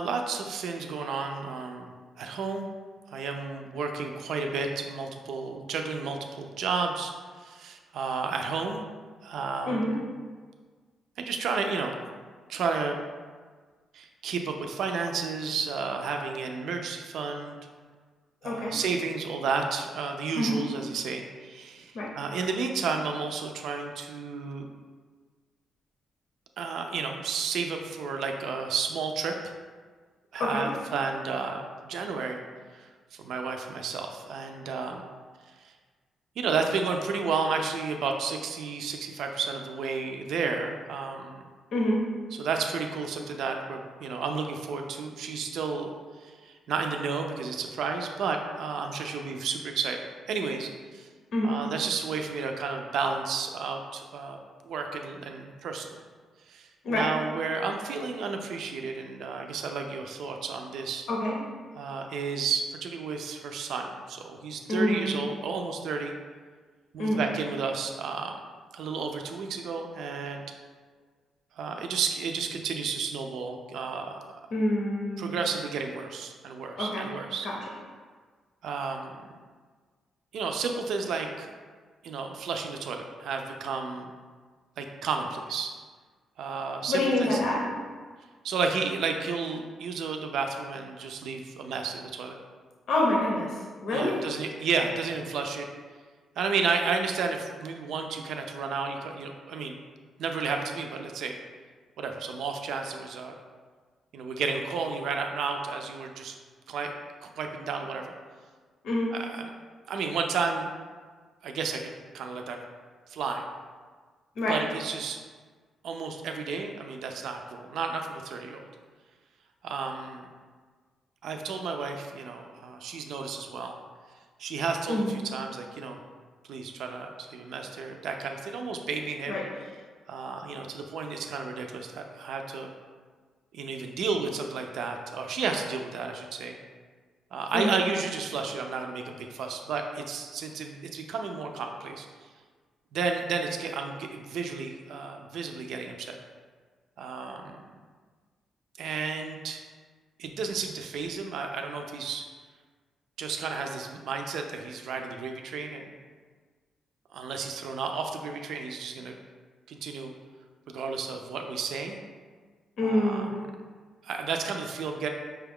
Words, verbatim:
Lots of things going on um, at home. I am working quite a bit, multiple juggling multiple jobs uh, at home. Um, Mhm. and just trying to, you know, try to keep up with finances, uh, having an emergency fund, uh, Okay. savings, all that, uh, the usuals, Mhm. as you say. Right. Uh, in the meantime, I'm also trying to, uh, you know, save up for like a small trip Okay. have planned uh, January for my wife and myself. And, um, you know, that's been going pretty well. I'm actually about sixty, sixty-five percent of the way there. Um, Mhm. so that's pretty cool. Something that we're, you know, I'm looking forward to. She's still not in the know because it's a surprise, but uh, I'm sure she'll be super excited. Anyways, uh, Mhm. that's just a way for me to kind of balance out uh, work and, and personal. Right. Now, where I'm feeling unappreciated, and uh, I guess I'd like your thoughts on this, Okay. uh, is particularly with her son. So he's thirty years old, Mm. almost thirty, moved back in Mhm. with us um, a little over two weeks ago, and uh, it just it just continues to snowball, uh, Mm. progressively getting worse and worse and Okay. worse. Gotcha. Um, you know, simple things like you know flushing the toilet have become like commonplace. Uh, What do you simple mean by things. that? So like he like he'll use the, the bathroom and just leave a mess in the toilet. Oh my goodness. Yeah, Really? doesn't e- yeah doesn't even flush it. And I mean, I, I understand if maybe once you kind of to run out, you can, you know, I mean, never really happened to me, but let's say, whatever, some off chance there was a, you know, we're getting a call and you ran out, out as you were just cli- wiping down, whatever. Mhm. Um, I mean, one time, I guess I could kind of let that fly. But if Right. it's just almost every day, I mean, that's not cool. Not not from a thirty year old. Um, I've told my wife, you know, uh, she's noticed as well. She has told him a few Mhm. times, like, you know, please try not to leave a mess there, that kind of thing, almost babying him, Right. uh, you know, to the point it's kind of ridiculous that I have to, you know, even deal with something like that. Or she has to deal with that, I should say. Uh, I, I Mhm. usually just flush it. I'm not going to make a big fuss, but it's since it, it's becoming more commonplace. Then, then it's get, I'm getting visually, uh, visibly getting upset, um, and it doesn't seem to phase him. I, I don't know if he's just kind of has this mindset that he's riding the gravy train, and unless he's thrown out off the gravy train, he's just gonna continue regardless of what we say. Mm. Um, I, that's kind of the feel I'm getting.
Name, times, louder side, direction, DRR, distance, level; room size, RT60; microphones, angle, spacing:
voice 1, 0.0-1.9 2.2-2.7 3.1-8.8 9.2-9.8 11.2-11.9 12.5-13.0 13.9-17.6 18.4-24.7 26.6-29.5 30.3-32.4 32.7-35.0 35.6-35.7 36.4-41.4 42.3-45.9 46.2-51.1 51.4-54.4 54.6-55.9 56.5-61.1 61.8-66.1 66.9-68.4 68.7-70.4 71.6-74.2 75.2-77.5 78.6-79.1 80.3-81.5 82.0-84.1 84.8-85.7 86.4-87.4 88.4-92.4 93.9-95.7 96.4-99.7 100.2-101.4 102.0-103.3 104.1-106.3 106.7-106.9 107.2-108.1 109.1-109.5 109.9-110.7 111.4-112.6 113.1-113.5 114.5-115.2 115.8-118.7 119.6-120.2 121.2-123.8 124.4-126.0 126.5-129.4 130.1-132.7 133.5-136.6 137.3-142.1 142.9-146.1 147.0-147.6 148.8-149.6 150.2-152.2 153.2-155.9 157.1-159.1 159.7-160.1 160.7-162.0 162.8-163.3 164.0-165.1, right 5 dB, 75° right, 4 dB, 0.4 m, -32 dB
voice 2, 41.7-42.0 51.3-51.5 56.8-57.1 61.1-61.4 64.7-65.1 67.0-67.2 74.5-75.3 76.8-77.0 77.4-77.6 86.9-87.8 92.9-94.2 108.8-109.1 114.4-114.6 124.9-125.1 129.3-129.4 137.5-137.8 162.8-163.3, left 1 dB, 70° left, -3 dB, 0.7 m, -26 dB
5.6 x 2.3 x 3.5 m, 1.5 s
cardioid pair, 135°, 0 cm